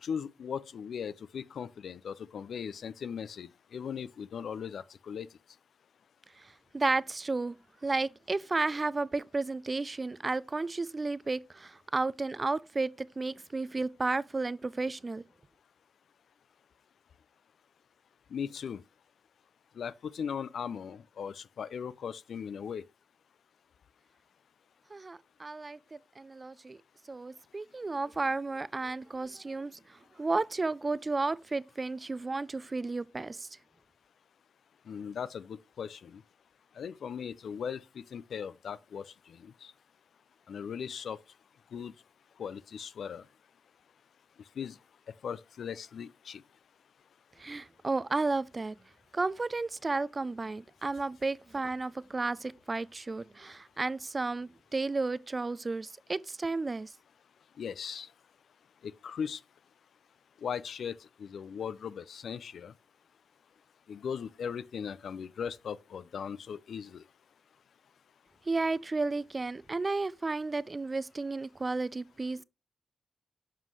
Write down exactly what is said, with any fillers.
choose what to wear to feel confident or to convey a certain message, even if we don't always articulate it. That's true. Like, if I have a big presentation, I'll consciously pick out an outfit that makes me feel powerful and professional. Me too. It's like putting on armor or superhero costume in a way. Haha, I like that analogy. So, speaking of armor and costumes, what's your go to outfit when you want to feel your best? Mm, that's a good question. I think for me, it's a well fitting pair of dark wash jeans and a really soft, good quality sweater. It feels effortlessly cheap. Oh, I love that. Comfort and style combined. I'm a big fan of a classic white shirt and some tailored trousers. It's timeless. Yes, a crisp white shirt is a wardrobe essential. It goes with everything and can be dressed up or down so easily. Yeah, it really can. And I find that investing in quality piece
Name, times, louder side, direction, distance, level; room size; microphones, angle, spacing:
voice 1, 0.0-5.3 18.3-18.8 19.8-22.8 34.9-36.2 36.8-39.7 40.5-41.2 41.7-41.9 42.4-43.2 44.6-44.8 45.1-46.4 57.6-58.1 58.8-59.4 60.4-62.7 63.9-67.0, left 7 dB, 80° left, 0.4 m, -38 dB
voice 2, 6.7-7.5 7.8-15.2 24.9-26.8 27.1-33.5 47.4-48.8 49.1-56.9 68.5-72.4, right 3 dB, 35° right, 0.3 m, -33 dB
7.4 x 5.5 x 3.1 m
cardioid pair, 65°, 0 cm